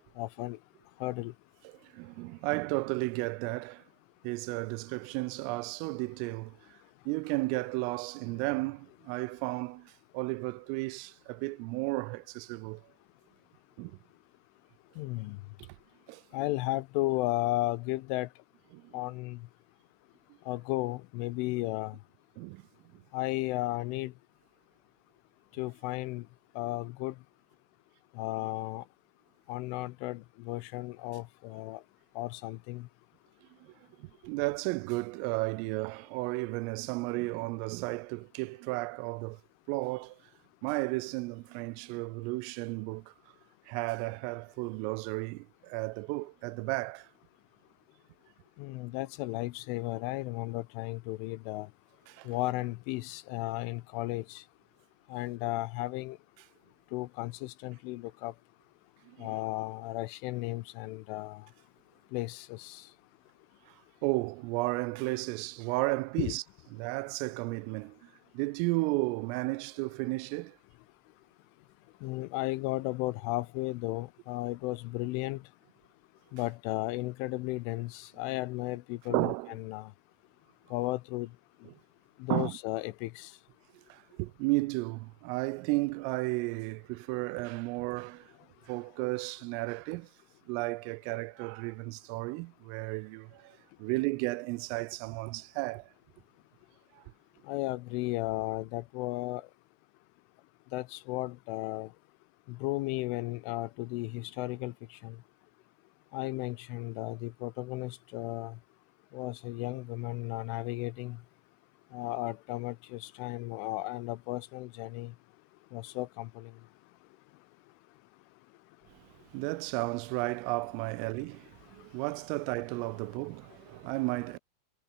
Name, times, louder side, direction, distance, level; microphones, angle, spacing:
voice 1, 0.2-0.6 1.0-1.3 15.0-15.4 16.3-18.3 18.9-19.4 20.5-22.0 23.1-24.1 25.6-26.2 26.6-27.1 28.2-28.8 29.5-31.8 32.2-32.9 48.6-51.7 52.3-54.4 55.1-56.2 56.9-58.3 59.2-61.5 62.1-62.9 66.2-66.3 72.0-75.4 76.3-79.2 79.5-79.9 80.7-81.3 82.2-83.3 97.5-99.4 100.7-101.9 102.5-105.2 106.1-108.5 109.1-111.2 111.9-115.1 115.7-116.5, left 19 dB, 85° left, 3.0 m, -34 dB
voice 2, 1.6-3.8 4.2-6.6 7.1-12.8 13.8-14.0 15.6-15.7 16.1-16.2 18.7-18.9 22.4-22.6 33.6-39.4 39.7-40.2 40.6-43.1 43.7-47.1 52.1-52.3 59.1-59.4 64.0-66.4 66.7-70.6 79.1-79.6 81.7-81.8 82.3-82.6 83.9-88.3 88.7-90.1 90.5-95.9 119.3-124.4, right 24 dB, 85° right, 3.2 m, -33 dB
omnidirectional pair, 5.9 m